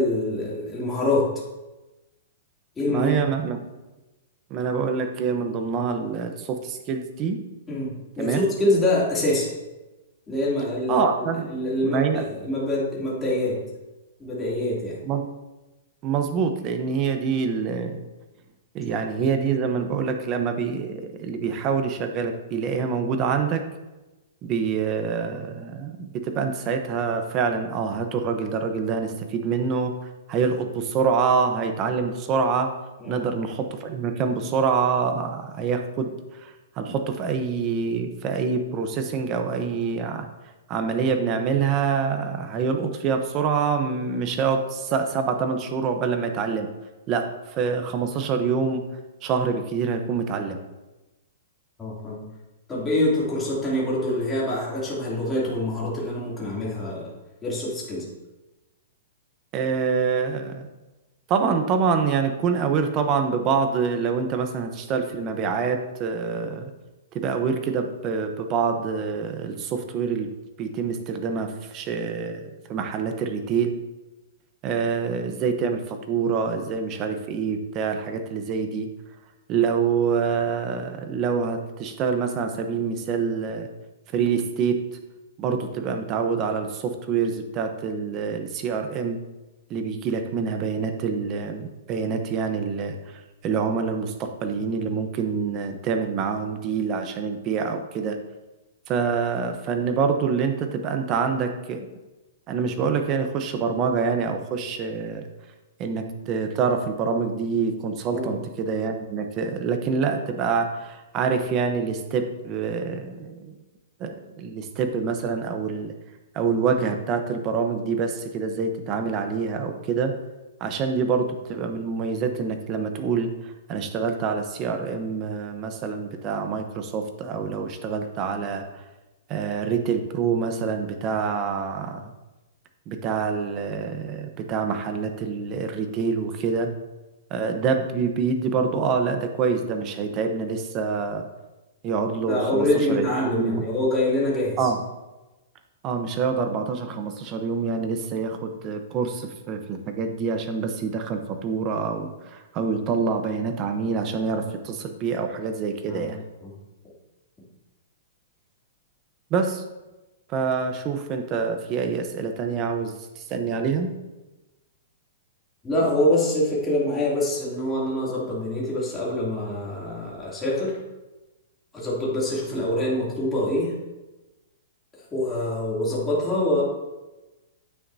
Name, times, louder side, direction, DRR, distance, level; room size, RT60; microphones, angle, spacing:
voice 1, 0.0-1.3 2.8-3.2 7.7-9.5 10.3-13.7 14.2-15.0 33.0-33.3 51.8-52.2 52.7-57.1 57.4-58.1 108.1-108.4 142.3-144.7 155.9-156.1 156.4-156.5 165.6-170.8 171.7-173.7 175.1-176.6, left 1 dB, 10° left, -6 dB, 2.8 m, -25 dB
voice 2, 2.9-3.6 4.5-7.4 8.2-8.5 10.9-11.5 11.8-12.2 15.0-15.2 16.0-18.0 18.7-23.6 24.4-32.7 33.1-36.1 36.4-40.3 40.7-46.7 47.1-48.8 49.2-50.6 59.5-60.7 61.3-66.7 67.1-70.3 70.6-72.4 72.7-73.7 74.6-78.9 79.5-83.7 84.1-84.8 85.4-89.2 89.7-98.2 98.9-101.9 102.5-105.2 105.8-113.5 114.0-115.9 116.3-120.2 120.6-123.3 123.7-128.7 129.3-132.1 132.9-136.7 137.3-141.3 141.8-143.6 144.6-144.8 145.8-156.2 159.3-159.6 160.3-163.9, right 5 dB, 30° right, 6 dB, 0.9 m, -26 dB
9.5 x 8.5 x 2.8 m, 1.1 s
hypercardioid pair, 155°, 0 cm